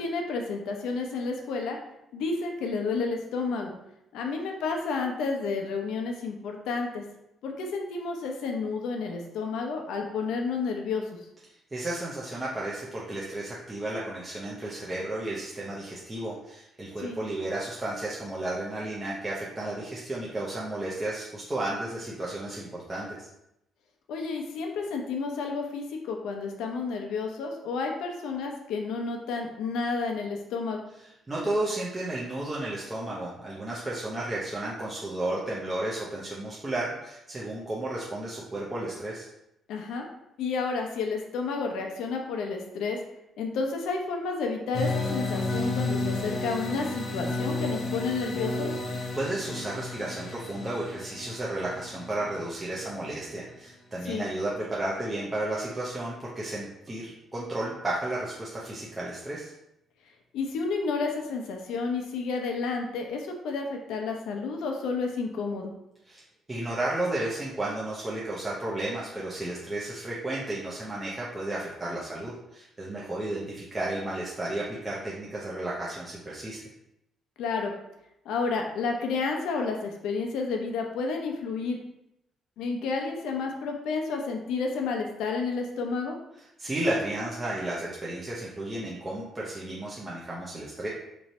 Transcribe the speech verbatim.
tiene presentaciones en la escuela, dice que le duele el estómago. A mí me pasa antes de reuniones importantes. ¿Por qué sentimos ese nudo en el estómago al ponernos nerviosos? Esa sensación aparece porque el estrés activa la conexión entre el cerebro y el sistema digestivo. El cuerpo libera sustancias como la adrenalina que afectan la digestión y causan molestias justo antes de situaciones importantes. Oye, ¿y siempre sentimos algo físico cuando estamos nerviosos o hay personas que no notan nada en el estómago? No todos sienten el nudo en el estómago. Algunas personas reaccionan con sudor, temblores o tensión muscular según cómo responde su cuerpo al estrés. Ajá. Y ahora, si el estómago reacciona por el estrés, entonces hay formas de evitar esa sensación cuando se acerca una situación que nos pone nerviosos. Puedes usar respiración profunda o ejercicios de relajación para reducir esa molestia. También Sí. ayuda a prepararte bien para la situación porque sentir control baja la respuesta física al estrés. Y si uno ignora esa sensación y sigue adelante, ¿eso puede afectar la salud o solo es incómodo? Ignorarlo de vez en cuando no suele causar problemas, pero si el estrés es frecuente y no se maneja puede afectar la salud. Es mejor identificar el malestar y aplicar técnicas de relajación si persiste. Claro. Ahora, ¿la crianza o las experiencias de vida pueden influir en que alguien sea más propenso a sentir ese malestar en el estómago? Sí, la crianza y las experiencias influyen en cómo percibimos y manejamos el estrés.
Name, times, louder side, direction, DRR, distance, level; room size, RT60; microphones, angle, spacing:
voice 1, 0.0-1.8 2.1-3.7 4.1-7.0 7.4-11.0 17.0-17.2 24.1-30.8 39.7-40.0 40.4-43.0 43.4-48.7 54.1-54.2 60.3-65.7 77.4-77.7 78.3-81.8 82.6-86.2, left 4 dB, 90° left, 2 dB, 0.6 m, -31 dB
voice 2, 11.7-23.3 31.0-39.3 48.9-59.5 66.0-66.2 66.5-76.6 86.4-90.9, right 1 dB, 15° right, -6 dB, 0.6 m, -33 dB
sound 1, 44.7-53.5, left 2 dB, 35° left, 0.6 m, -32 dB
3.1 x 2.6 x 4.1 m, 0.85 s
cardioid pair, 140°, 0 cm